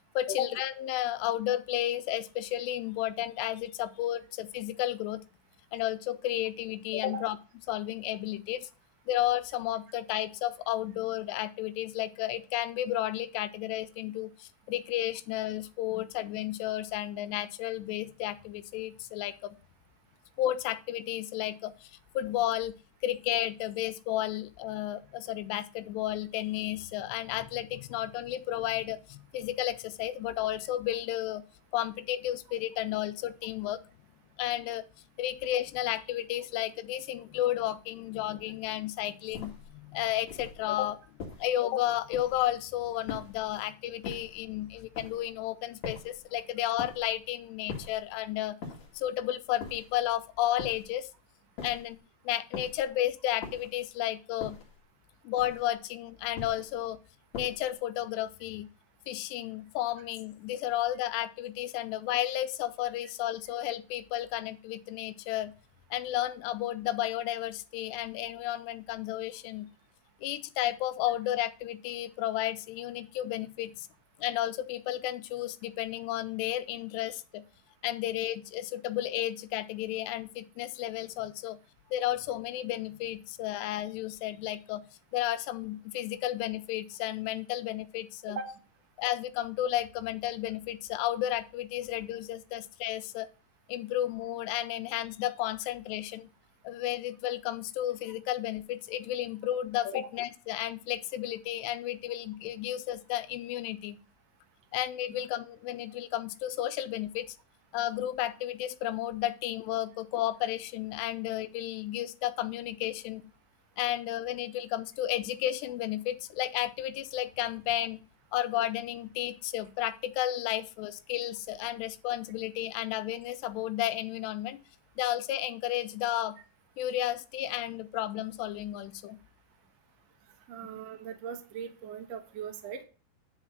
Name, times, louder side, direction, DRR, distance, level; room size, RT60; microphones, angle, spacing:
voice 1, 0.2-5.2 5.7-7.4 7.7-8.7 9.1-19.6 20.4-22.7 23.0-31.4 31.7-33.8 34.4-34.8 35.2-41.0 41.4-48.6 48.9-51.1 51.6-52.0 52.3-54.6 55.2-57.0 57.3-58.7 59.1-65.5 65.9-69.7 70.2-73.9 74.2-77.4 77.8-81.6 81.9-84.8 85.1-88.4 89.0-93.3 93.7-96.3 96.6-104.0 104.7-107.4 107.7-113.2 113.8-118.0 118.3-124.6 125.0-126.4 126.8-129.2, left 13 dB, 90° left, 11 dB, 2.8 m, -32 dB
sound 1, 39.3-39.7 40.3-40.6 41.2-41.6 42.1-42.5 43.1-43.5 44.0-44.4 44.9-45.3 45.8-46.2 46.8-47.2 47.7-48.1 48.6-49.0 49.6-50.0 50.6-51.0 51.6-52.0 52.5-52.9 53.4-53.8 54.4-54.8 55.4-55.8 56.4-56.8 57.3-57.8, left 5 dB, 50° left, 2.7 m, -42 dB
voice 2, 130.5-132.9, right 6 dB, 70° right, 5 dB, 1.5 m, -40 dB
11.0 x 4.1 x 6.1 m, 0.35 s
omnidirectional pair, 4.8 m